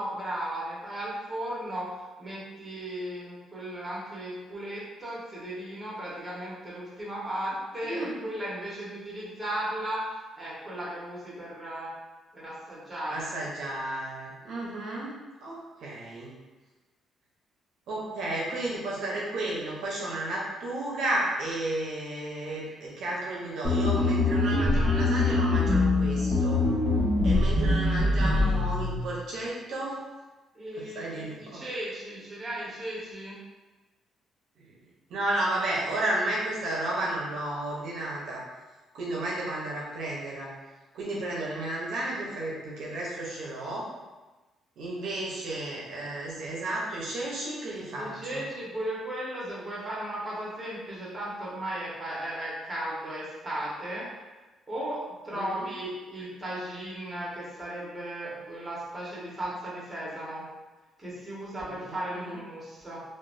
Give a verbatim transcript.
No, brava, le fai al forno, metti quel- anche il culetto, il sederino, praticamente l'ultima parte, e quella invece di utilizzarla è quella che usi per, per assaggiare. assaggiare. Mhm, ok. Ok, quindi ti posso dare quello, poi c'è una lattuga e, e che altro gli do? Io mentre noi mangiamo la lasagna loro mangiano questo e mentre noi mangiamo il porcetto, cosa E gli i do? ceci, ce li hai i ceci? No, no, vabbè, ora ormai questa roba non l'ho ordinata, quindi ormai devo andare a prenderla. Quindi prendo le melanzane per fare- perché il resto ce l'ho. Invece, eh, se esatto, i ceci che li I faccio? ceci pure quello, se vuoi fare una cosa semplice, tanto ormai è, fa- è- è caldo, è estate, o Mm? trovi il tagine, che sarebbe quella specie di salsa di sesamo che si usa per fare Mhm. l'hummus.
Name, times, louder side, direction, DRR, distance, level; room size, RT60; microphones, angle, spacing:
voice 1, 0.0-11.9 12.3-13.3 30.5-33.4 48.0-54.1 54.7-60.5 61.0-63.0, right 1 dB, 20° right, -6 dB, 1.1 m, -36 dB
voice 2, 7.8-8.1 13.1-15.1 15.4-16.3 17.9-26.7 27.2-30.0 30.7-31.6 34.6-34.7 35.1-38.4 38.9-40.5 40.9-43.9 44.8-48.4 55.3-55.7 62.1-62.4, right 1 dB, 75° right, -4 dB, 0.6 m, -32 dB
sound 1, 23.6-29.0, left 2 dB, 45° left, 0.9 m, -24 dB
2.9 x 2.1 x 2.5 m, 1.2 s
cardioid pair, 90°, 0 cm